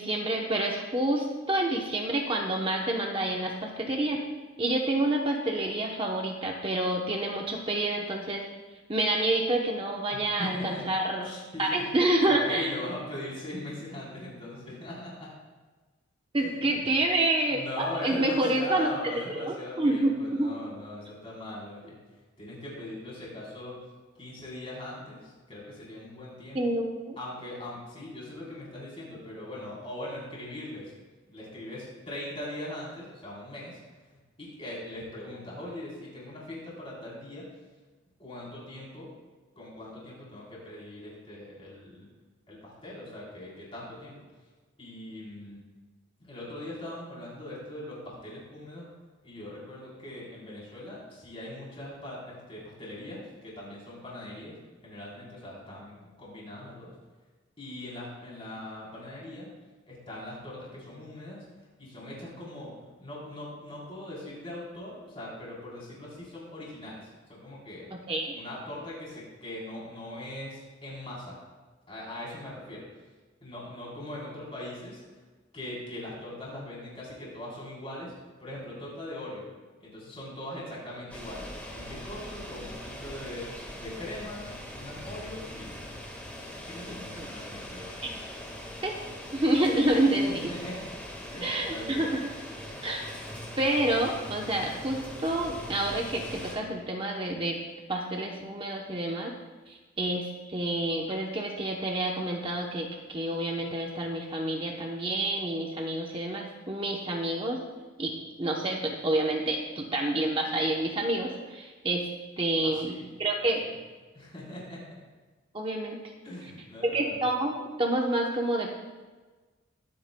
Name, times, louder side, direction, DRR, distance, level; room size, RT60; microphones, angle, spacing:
voice 1, 0.0-4.2 4.6-8.4 8.9-11.3 11.6-12.7 16.3-20.5 26.5-27.2 68.1-68.3 86.9-87.3 88.0-88.1 88.8-88.9 89.3-90.5 91.4-92.3 92.8-93.1 93.6-97.6 97.9-99.3 99.7-107.6 108.0-112.1 112.4-112.9 113.2-113.6 115.5-116.0 116.8-118.7, right 1 dB, 25° right, 0 dB, 0.8 m, -28 dB
voice 2, 10.4-10.9 11.2-11.9 12.3-15.3 16.4-17.0 17.5-22.0 22.4-23.8 24.2-26.6 27.2-30.9 31.3-33.8 34.4-37.4 38.2-39.1 39.6-42.1 42.5-44.2 44.8-45.6 46.2-48.9 49.2-54.5 54.8-56.9 57.6-59.5 59.9-61.4 61.8-62.7 63.0-67.9 68.3-71.4 71.9-72.8 73.4-75.0 75.5-78.1 78.4-79.5 79.8-84.4 84.7-85.7 86.6-88.0 90.3-90.8 91.3-92.1 112.6-113.1 113.4-113.7 114.1-115.0 116.2-117.2, left 1 dB, 25° left, -5 dB, 3.7 m, -40 dB
sound 1, 81.1-96.6, equal, 10° left, 1.5 m, -41 dB
22.0 x 8.7 x 2.2 m, 1.3 s
head